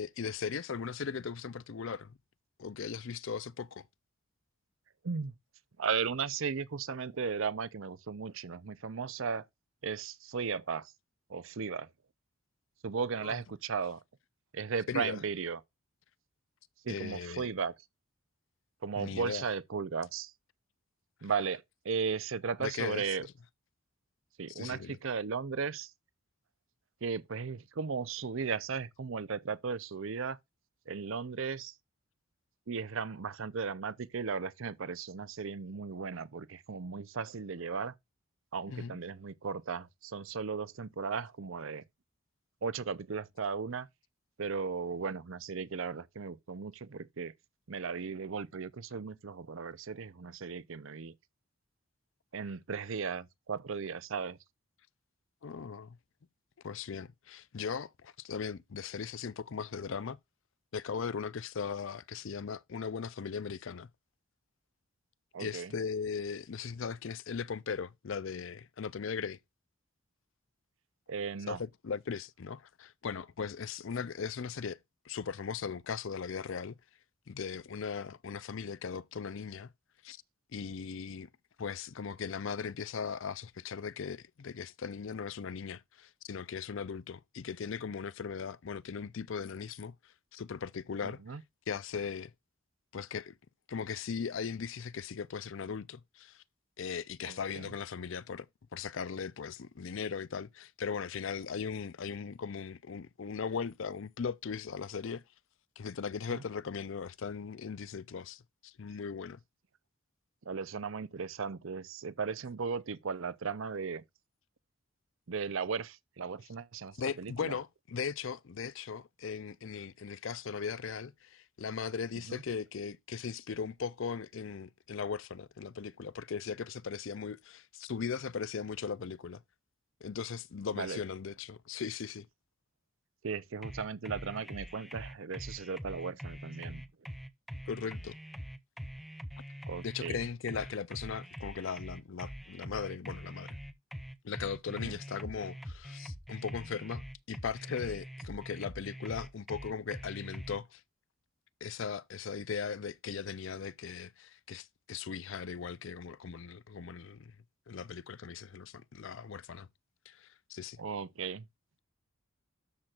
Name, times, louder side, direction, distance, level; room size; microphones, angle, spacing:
voice 1, 0.0-2.2 2.6-3.8 13.2-13.4 14.9-15.2 16.9-17.5 19.0-19.4 22.6-23.2 24.5-25.0 38.7-39.0 55.4-56.0 56.6-60.2 60.7-63.9 65.4-69.4 71.5-74.8 75.0-76.7 77.3-79.7 80.0-80.2 80.5-81.3 81.6-91.2 91.7-92.3 92.9-93.3 93.7-96.4 96.8-98.5 98.7-105.2 105.8-109.4 117.0-129.4 130.0-132.3 137.7-138.2 139.8-143.6 144.2-150.8 151.6-157.3 157.7-159.7 160.1-160.8, left 6 dB, 60° left, 0.5 m, -38 dB
voice 2, 5.0-5.3 5.8-9.4 9.8-10.9 11.3-11.9 12.8-14.0 14.5-15.6 16.8-17.8 18.8-20.3 21.2-23.2 24.4-25.9 27.0-30.4 30.9-31.7 32.7-37.9 38.5-41.8 42.6-43.9 44.4-47.3 47.7-51.1 52.3-54.4 65.3-65.7 71.1-71.6 91.0-91.4 97.2-97.4 106.3-106.4 110.4-114.0 115.3-117.6 122.3-122.4 130.7-131.0 133.2-136.8 139.7-140.2 144.7-144.9 160.8-161.4, right 5 dB, 65° right, 0.6 m, -36 dB
sound 1, 133.6-150.6, equal, ahead, 0.5 m, -44 dB
13.0 x 6.0 x 2.4 m
head